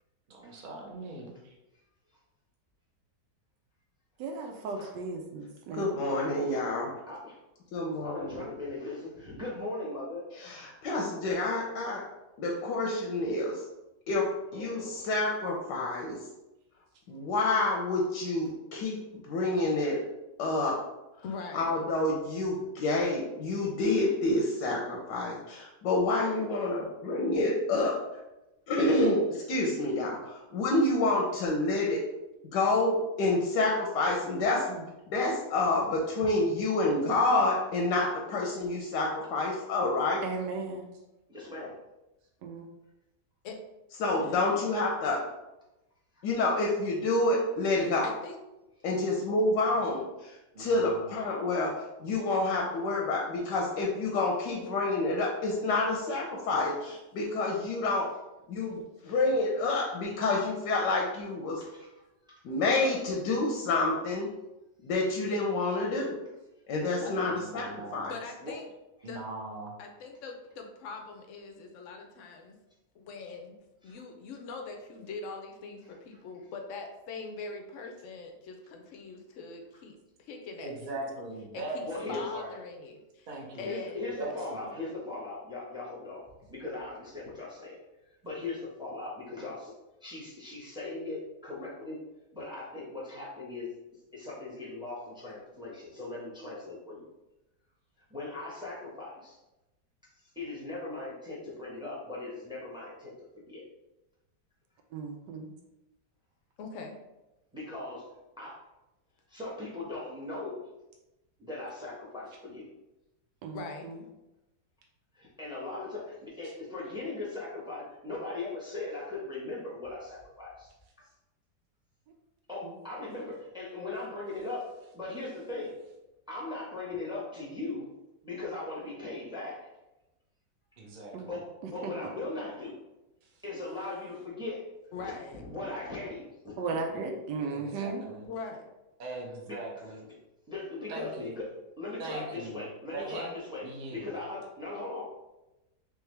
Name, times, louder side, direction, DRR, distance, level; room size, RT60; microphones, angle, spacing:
voice 1, 0.3-1.5 50.5-51.2 67.3-68.1 69.0-69.8 80.6-82.6 83.3-83.8 84.2-84.8 130.8-131.4 133.2-133.4 137.5-138.3 139.0-140.0 140.9-141.4 142.0-143.3 143.6-144.2, right 2 dB, 45° right, -1 dB, 0.6 m, -41 dB
voice 2, 4.2-6.0 34.7-34.8 40.2-40.9 42.4-42.6 104.9-105.5 113.4-114.0 122.6-122.7 131.1-131.3 131.8-131.9 136.6-138.0, right 4 dB, 85° right, 4 dB, 1.3 m, -36 dB
voice 3, 5.7-6.9 7.7-8.5 10.4-12.0 12.4-13.6 14.1-16.2 17.1-19.0 19.3-20.0 20.4-20.8 21.5-27.9 28.7-32.0 32.5-34.6 35.1-40.2 44.0-45.2 46.2-48.0 48.8-51.7 52.0-58.1 58.5-61.6 62.4-64.3 64.8-66.2 66.7-68.1, left 2 dB, 85° left, -1 dB, 1.3 m, -28 dB
voice 4, 7.1-7.4 8.0-10.2 14.5-15.1 41.3-41.7 52.1-52.3 61.6-61.9 62.3-62.4 67.0-67.3 68.4-68.5 73.8-73.9 81.8-82.3 83.6-86.2 86.5-87.8 88.2-89.7 90.0-92.0 92.3-93.7 94.1-97.1 98.1-99.4 100.3-103.6 107.5-108.1 108.4-108.6 109.3-110.6 111.4-112.7 115.4-120.7 122.5-125.8 126.3-127.9 128.2-129.7 131.2-132.8 133.4-134.6 135.0-135.1 135.4-136.8 139.5-139.6 140.5-141.5 141.8-145.0, left 2 dB, 5° right, -5 dB, 0.6 m, -39 dB
voice 5, 21.2-21.8 43.4-43.5 44.1-44.4 48.0-48.4 68.1-68.7 69.1-69.2 69.8-72.6 72.9-73.6 73.8-81.0 81.5-84.0 106.6-106.9 113.5-113.9 134.9-135.4 138.3-138.6, left 4 dB, 70° left, 3 dB, 0.7 m, -42 dB
3.6 x 3.2 x 3.2 m, 0.98 s
omnidirectional pair, 1.8 m